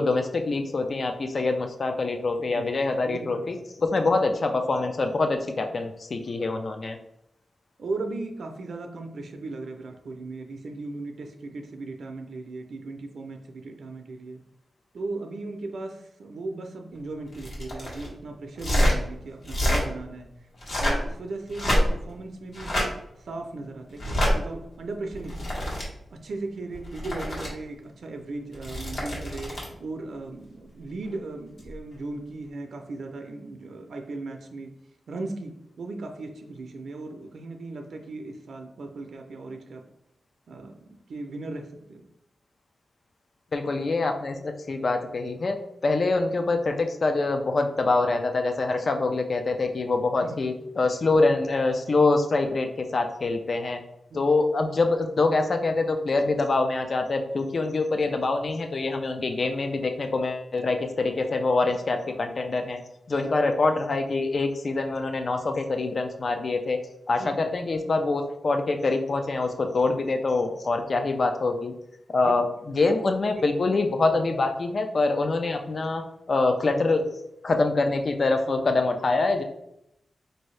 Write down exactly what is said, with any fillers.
Domestic leagues होती हैं आपकी, सैयद मुश्ताक अली ट्रॉफी या विजय हजारे ट्रॉफी, उसमें बहुत अच्छा परफॉर्मेंस और बहुत अच्छी कैप्टनसी की है उन्होंने। और अभी काफ़ी ज़्यादा कम प्रेशर भी लग रहा है विराट कोहली में। रिसेंटली उन्होंने टेस्ट क्रिकेट से भी रिटायरमेंट ले लिया, टी ट्वेंटी फॉर्मेट से भी रिटायरमेंट ले लिया, तो अभी उनके पास वो बस अब इन्जॉयमेंट के लिए खेल रहा है, इतना प्रेशर नहीं है कि अपना कैरियर बनाना है। और इस वजह से परफॉर्मेंस में भी साफ नज़र आता है कि तो अंडर प्रेशर नहीं, अच्छे से खेल रहे, क्रिकेट कर रहे, एक अच्छा एवरेज मेंटेन कर रहे, और लीड जो उनकी है काफ़ी ज़्यादा आईपीएल मैच में रन्स की, वो भी काफ़ी अच्छी पोजीशन में, और कहीं ना कहीं लगता है कि इस साल पर्पल कैप या ऑरेंज कैप के विनर रह सकते हैं। बिल्कुल, ये आपने अच्छी बात कही है। पहले उनके ऊपर क्रिटिक्स का जो बहुत दबाव रहता था, जैसे हर्षा भोगले कहते थे कि वो बहुत ही slow run slow strike rate के साथ खेलते हैं, तो अब जब लोग ऐसा कहते हैं तो प्लेयर भी दबाव में आ जाता है। क्योंकि उनके ऊपर ये दबाव नहीं है तो ये हमें उनके गेम में भी देखने को मिल रहा है किस तरीके से वो ऑरेंज कैप के कंटेंडर हैं। जो इनका रिकॉर्ड रहा है कि एक सीजन में उन्होंने नौ सौ के करीब रन मार दिए थे, आशा करते हैं कि इस बार वो उस रिकॉर्ड के करीब पहुंचे हैं, उसको तोड़ भी दे तो और क्या ही बात होगी। गेम उनमें बिल्कुल ही बहुत अभी बाकी है, पर उन्होंने अपना क्लटर खत्म करने की तरफ कदम उठाया है,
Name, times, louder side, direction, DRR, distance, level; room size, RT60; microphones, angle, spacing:
voice 1, 0.0-7.0 43.5-45.6 45.8-53.8 54.1-62.8 63.1-66.8 67.1-71.7 72.1-76.0 76.3-77.1 77.4-79.4, left 3 dB, 45° left, 5 dB, 0.4 m, -25 dB
voice 2, 2.3-2.7 3.0-3.5 7.8-14.4 14.9-20.5 20.8-25.5 26.1-34.7 35.1-39.8 40.5-42.0 50.2-50.6 54.1-54.4 63.2-63.3 67.2-67.3 72.2-72.3 72.7-72.9, right 2 dB, 75° right, 4 dB, 0.5 m, -37 dB
sound 1, 17.3-18.1 18.6-19.0 19.4-19.8 20.5-21.1 21.5-22.1 22.5-22.9 24.0-24.3 25.1-25.8 26.7-27.5 28.5-29.7 31.6-31.8, equal, 65° left, 1.4 m, -26 dB
4.4 x 2.7 x 3.1 m, 0.79 s
wide cardioid pair, 150°, 0 cm